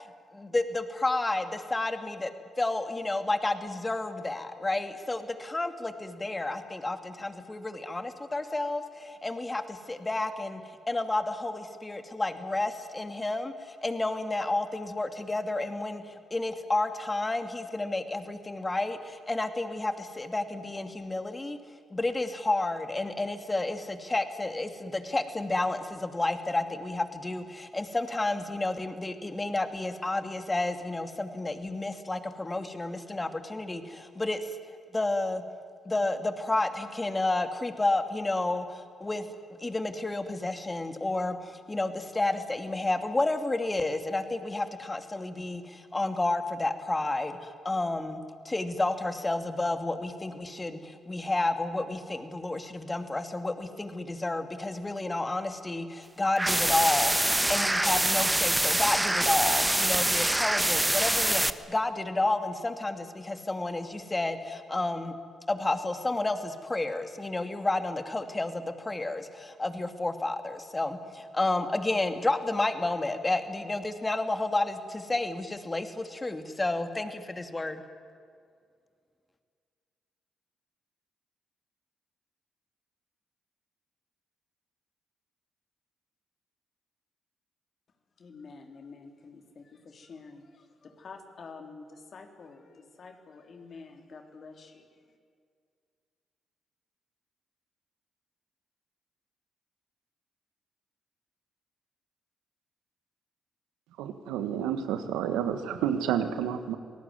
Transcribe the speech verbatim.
the, the pride, the side of me that felt, you know, like I deserved that, right? So the conflict is there, I think, oftentimes, if we're really honest with ourselves, and we have to sit back and, and allow the Holy Spirit to like rest in him, and knowing that all things work together, and when and it's our time, he's going to make everything right. And I think we have to sit back and be in humility. But it is hard, and, and it's a it's a checks and it's the checks and balances of life that I think we have to do. And sometimes, you know, they, they, it may not be as obvious as, you know, something that you missed, like a promotion or missed an opportunity, but it's the the the pride that can uh, creep up, you know, with even material possessions, or, you know, the status that you may have, or whatever it is. And I think we have to constantly be on guard for that pride, um, to exalt ourselves above what we think we should, we have, or what we think the Lord should have done for us, or what we think we deserve. Because really, in all honesty, God did it all, and we have no say so. God did it all, you know, the intelligence, whatever it is, God did it all. And sometimes it's because someone, as you said, um, Apostle, someone else's prayers. You know, you're riding on the coattails of the prayers of your forefathers. So, um, again, drop the mic moment. Uh, you know, there's not a whole lot to say. It was just laced with truth. So thank you for this word. Amen, amen, Denise. Thank you for sharing. The pos- um, disciple, disciple, amen. God bless you. Oh, oh yeah, I'm so sorry. I was trying to come off my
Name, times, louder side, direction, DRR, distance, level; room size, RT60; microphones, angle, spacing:
voice 1, 0.0-2.3 2.6-10.6 10.9-21.6 21.9-34.6 34.9-35.4 35.8-39.3 39.6-61.4 61.7-65.1 65.5-77.8, left 2 dB, 25° left, 8 dB, 2.7 m, -31 dB
sound 1, 56.4-61.5, right 1 dB, 15° right, 1.2 m, -25 dB
voice 2, 88.2-95.0, left 4 dB, 55° left, 5 dB, 3.7 m, -48 dB
voice 3, 104.0-106.8, right 9 dB, 80° right, 9 dB, 1.7 m, -30 dB
26.5 x 18.5 x 9.6 m, 2.2 s
hypercardioid pair, 45°, 0 cm